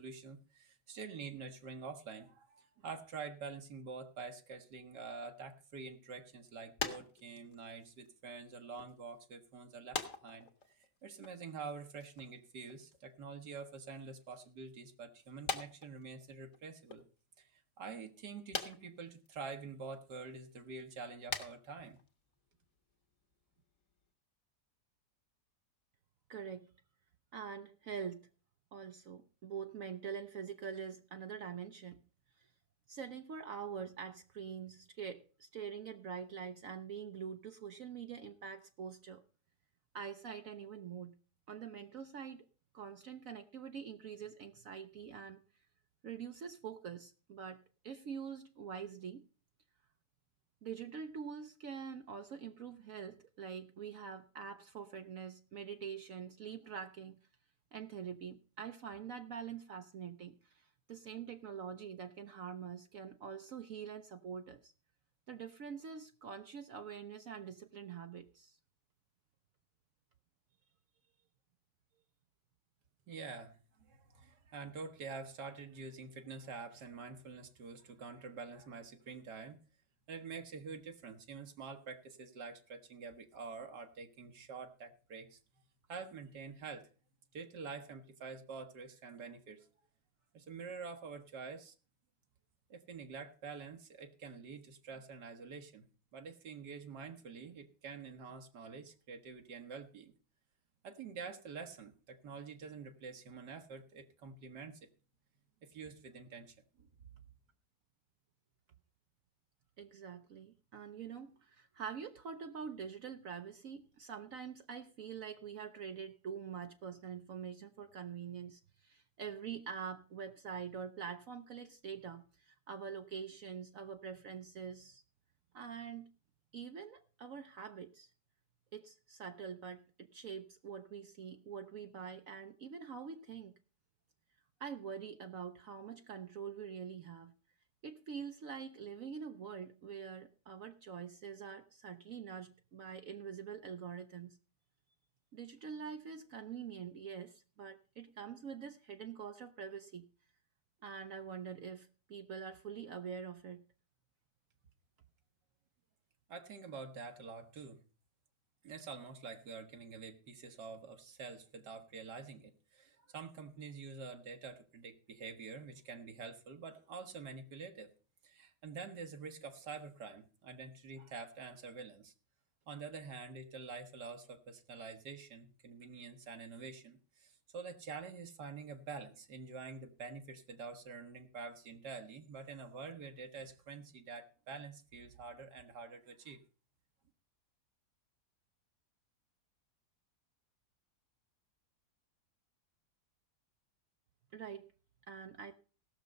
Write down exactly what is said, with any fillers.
solutions still need nurturing offline. I've tried balancing both by scheduling uh, tech free interactions like board game nights with friends or long walks where phones are left behind. It's amazing how refreshing it feels. Technology offers endless possibilities, but human connection remains irreplaceable. I think teaching people to thrive in both worlds is the real challenge of our time. Correct. And health also, both mental and physical, is another dimension. Sitting for hours at screens, sta- staring at bright lights, and being glued to social media impacts posture, eyesight, and even mood. On the mental side, constant connectivity increases anxiety and reduces focus, but if used wisely, digital tools can also improve health, like we have apps for fitness, meditation, sleep tracking, and therapy. I find that balance fascinating. The same technology that can harm us can also heal and support us. The difference is conscious awareness and disciplined habits. Yeah, and totally, I've started using fitness apps and mindfulness tools to counterbalance my screen time, and it makes a huge difference. Even small practices like stretching every hour or taking short tech breaks help maintain health. Digital life amplifies both risks and benefits. It's a mirror of our choice. If we neglect balance, it can lead to stress and isolation. But if we engage mindfully, it can enhance knowledge, creativity, and well being. I think that's the lesson. Technology doesn't replace human effort, it complements it if used with intention. Exactly. And you know, have you thought about digital privacy? Sometimes I feel like we have traded too much personal information for convenience. Every app, website, or platform collects data, our locations, our preferences, and even our habits. It's subtle, but it shapes what we see, what we buy, and even how we think. I worry about how much control we really have. It feels like living in a world where our choices are subtly nudged by invisible algorithms. Digital life is convenient, yes, but it comes with this hidden cost of privacy, and I wonder if people are fully aware of it. I think about that a lot too. It's almost like we are giving away pieces of ourselves without realizing it. Some companies use our data to predict behavior, which can be helpful but also manipulative. And then there's the risk of cybercrime, identity theft, and surveillance. On the other hand, digital life allows for personalization, convenience, and innovation. So the challenge is finding a balance, enjoying the benefits without surrendering privacy entirely. But in a world where data is currency, that balance feels harder and harder to achieve. Right, and I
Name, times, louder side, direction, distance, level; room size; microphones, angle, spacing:
voice 1, 0.0-10.5 10.8-17.0 17.4-22.0 73.1-73.6 73.9-79.6 80.1-85.4 85.9-86.9 87.3-89.7 90.3-91.7 92.7-95.8 96.1-100.1 100.8-104.8 105.6-106.9 156.3-157.8 158.6-167.9 168.2-172.1 172.7-186.4, right 5 dB, 80° right, 1.9 m, -47 dB
sound 1, 6.8-8.5 8.8-9.1 9.9-10.9 11.2-12.3 12.6-13.0 13.9-14.5 15.4-16.6 16.9-17.0 18.5-19.3 19.9-20.0 20.5-20.8 21.2-21.6 21.9-22.1 22.3-22.6 23.2-23.3 23.7-23.8 24.0-24.1, left 4 dB, 50° left, 1.6 m, -42 dB
voice 2, 26.3-26.7 27.3-28.3 28.7-32.0 32.4-32.5 32.9-39.2 39.9-41.2 41.5-42.5 42.7-45.4 46.0-49.3 50.6-57.2 57.7-64.7 65.3-68.6 109.8-125.0 125.5-126.1 126.5-128.1 128.7-133.5 134.6-137.3 137.8-144.4 145.3-150.1 150.8-153.6 194.3-194.7 195.1-195.5, right 7 dB, 60° right, 1.0 m, -45 dB
17.0 x 6.6 x 5.1 m
omnidirectional pair, 1.8 m